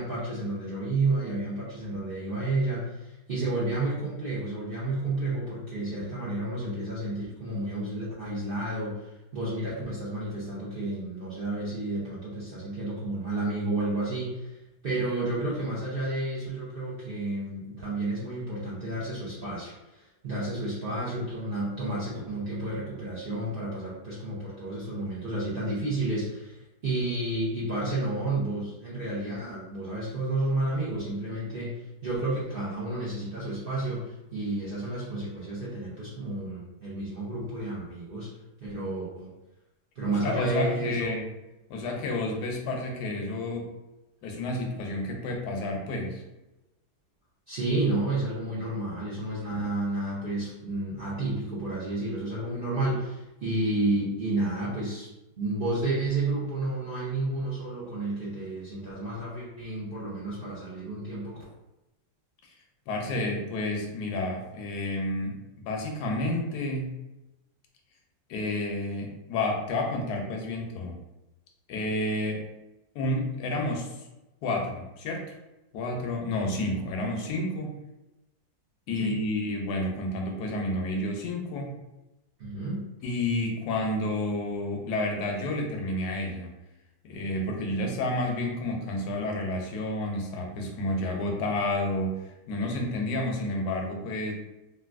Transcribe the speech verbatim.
parches en donde yo iba y había parches en donde iba ella y se volvía muy complejo, se volvía muy complejo porque de cierta manera uno se empieza a sentir como muy ausla- aislado. Vos mira que me estás manifestando que no sé a ver si de pronto te estás sintiendo como un mal amigo o algo así, pero yo creo que más allá de eso, yo creo que también es muy importante darse su espacio, darse su espacio, toma- tomarse como un tiempo de recuperación para pasar pues como por todos estos momentos así tan difíciles. Y, y parce, no, vos en realidad, vos sabes que vos no sos mal amigo, simplemente yo creo que cada uno necesita su espacio y esas son las consecuencias de tener pues como un- el mismo grupo de amigos, pero, pero O más sea, o allá sea de eso, que, o sea que vos ves, parce, que eso es una situación que puede pasar, pues. sí, no, es algo muy normal, eso no es nada, nada pues mm, atípico, por así decirlo, eso es algo muy normal y, y nada, pues vos de ese grupo no, no hay ninguno solo con el que te sientas más afín, por lo menos para salir un tiempo. Parce, pues mira, em, básicamente, eh, va, te voy a contar pues bien todo. Eh, un, éramos cuatro, ¿cierto? Cuatro, no, cinco, éramos cinco. Sí. Y bueno, contando pues a mi novia y yo cinco. Ujú. Y cuando la verdad yo le terminé a ella, eh, porque yo ya estaba más bien como cansado de la relación, estaba pues como ya agotado, no nos entendíamos, sin embargo pues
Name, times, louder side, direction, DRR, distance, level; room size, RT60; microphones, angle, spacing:
voice 1, 0.0-14.6 14.8-38.3 38.6-39.3 40.0-41.1 47.5-55.1 55.4-61.4 78.9-79.2 82.4-82.8, right 2 dB, 55° right, -8 dB, 0.6 m, -31 dB
voice 2, 40.1-41.2 41.7-43.7 44.2-46.2 62.9-66.9 68.3-71.0 71.7-72.4 72.9-74.0 74.4-75.2 75.7-77.7 78.9-81.7 83.0-86.5 87.0-94.3, left 1 dB, 75° left, 1 dB, 1.1 m, -30 dB
3.3 x 2.5 x 2.3 m, 0.98 s
omnidirectional pair, 1.8 m